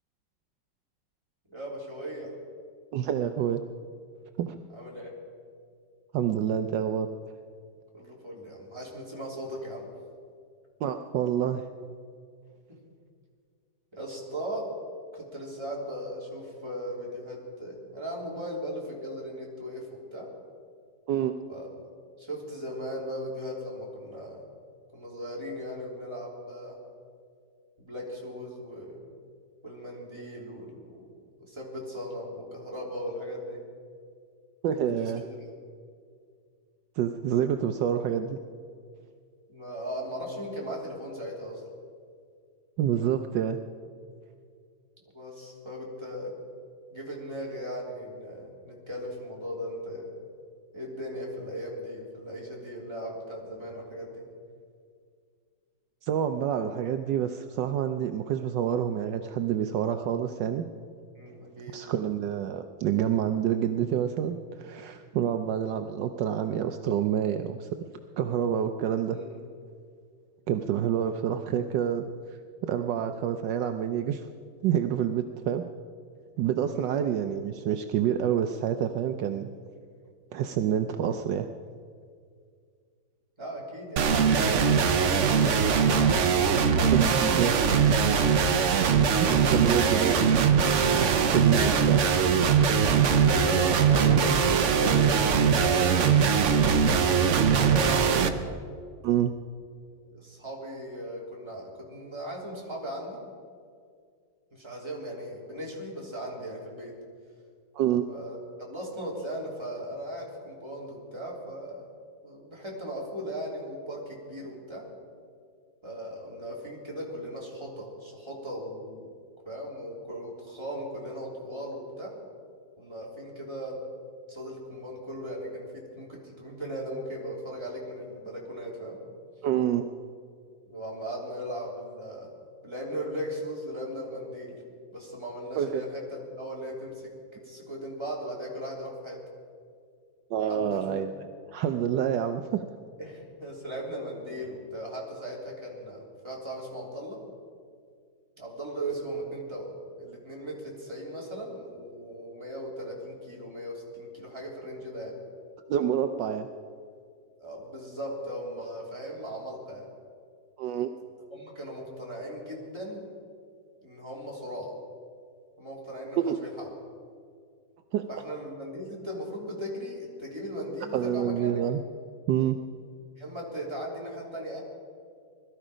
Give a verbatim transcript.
يا بشوية، يا اخوي. عامل ايه؟ الحمد لله، انت اخبار؟ كله فل يا عم، عاش من سمع صوتك يا عم. آه والله. يا اسطى، كنت لسه قاعد بشوف آه، فيديوهات، آه، انا على الموبايل بقلب في الجاليري نت ويف وبتاع. امم فشفت زمان بقى فيديوهات لما كنا كنا صغيرين يعني، وبنلعب آه، بلاك شوز و... والمنديل وال... وثبت صنم وكهربا والحاجات دي. فيديوز كتير. ازاي كنت بتصور الحاجات دي؟ ما آه، ما اعرفش مين كان معاه تليفون ساعتها اصلا. بالظبط يعني. بس فكنت جه في دماغي يعني ان نتكلم في الموضوع ده. انت ايه الدنيا في الايام دي، في العيشه دي، اللعب بتاعت زمان والحاجات دي؟ طبعا بلعب الحاجات دي، بس بصراحة ما عندي ما كنتش بصورهم يعني، ما كانش حد بيصورها خالص يعني. امم اكيد. بس كنا بن- بنتجمع عند بيت جدتي مثلا، ونقعد بقى نلعب القطة العامية واستغماية وكهرباء والكلام ده. امم كانت بتبقى حلوة أوي بصراحة. تخيل كده أربع خمس عيال عمالين يجروا يجروا في البيت، فاهم؟ البيت أصلا امم عادي يعني، مش مش كبير أوي، بس ساعتها فاهم كان تحس إن أنت في قصر يعني. لا اكيد يا عم. امم اصحابي، آه، كنا كنا عازم صحابي عندي. مش عازمهم يعني بنشوي، بس عندي يعني في البيت. امم فخلصنا وطلعنا، فانا قاعد في كومباوند وبتاع، ف بحته مقفوله يعني، وبارك كبير وبتاع. فقمنا واقفين كده كلنا، شحوطه شحوطه وفاهم وضخام كلنا وطوال وبتاع. كنا واقفين كده قصاد الكومباوند كله يعني، كان في ممكن تلتمية بني ادم ممكن يبقى بيتفرج عليك من البلكونات، فاهم. امم وعم قعدنا نلعب ال لعبنا البلاك شوز ولعبنا المنديل. بس ما عملناش اللي هي الحتة اللي في الأول، اللي هي تمسك تمسكوا ايدين بعض، بعدها كل واحد يروح في حتة. عملناش اه، ده. ايوه أيوة. الحمد لله يا عم. بس لعبنا المنديل وبتاع. حتى ساعتها كان في واحد صاحبي اسمه عبد الله. عبد الله ويوسف هما اتنين توأم، الاتنين متر تسعين مثلا، ومية وتلاتين كيلو، مية وستين كيلو، حاجة في الرينج ده يعني. ده مربع يعني. آه، بالظبط، هم فاهم عمالقة يعني. امم هم كانوا مقتنعين جدا ان هم صراع. هم مقتنعين ان محدش بيلحقهم. فاحنا المنديل دي انت المفروض بتجري تجيب المنديل خد وترجع المنديل مكانك، ده. امم يا اما ت- تعدي الناحية التانية.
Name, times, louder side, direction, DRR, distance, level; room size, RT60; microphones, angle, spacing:
voice 1, 1.5-2.3 4.7-5.1 7.9-9.8 13.9-14.7 15.1-20.3 21.5-21.7 22.1-24.4 24.9-26.8 27.8-29.0 29.6-33.6 34.7-35.4 39.5-41.6 45.1-46.3 46.9-50.1 50.7-54.2 61.1-61.8 69.1-69.4 76.7-77.4 83.4-86.5 93.2-94.2 94.6-98.2 100.0-103.2 104.5-106.9 108.1-111.8 112.2-114.8 115.8-119.1 119.4-122.1 122.8-123.8 124.3-129.0 130.6-132.3 132.6-134.6 134.9-139.2 140.5-141.0 143.0-147.2 148.4-155.1 157.4-159.9 161.0-163.0 163.8-164.7 165.6-166.7 168.1-171.5 173.2-174.6, equal, 15° right, -4 dB, 3.4 m, -38 dB
voice 2, 2.9-3.6 4.4-4.6 6.1-7.1 10.8-11.6 21.1-21.3 34.6-35.2 37.0-38.4 42.8-43.6 56.0-60.7 61.7-67.7 68.2-69.2 70.5-72.4 72.6-74.2 74.6-75.6 76.4-79.5 80.3-81.5 86.9-87.6 89.2-90.5 91.0-92.0 99.0-99.3 107.8-108.1 129.4-129.9 135.6-135.8 140.3-141.1 141.5-142.6 155.7-156.5 160.6-160.9 166.2-166.4 167.9-168.0 170.9-171.8 172.3-172.6, right 9 dB, 75° right, 8 dB, 1.3 m, -27 dB
sound 1, 84.0-98.3, right 6 dB, 55° right, 0.9 m, -22 dB
21.0 x 13.0 x 5.0 m, 2.2 s
omnidirectional pair, 2.0 m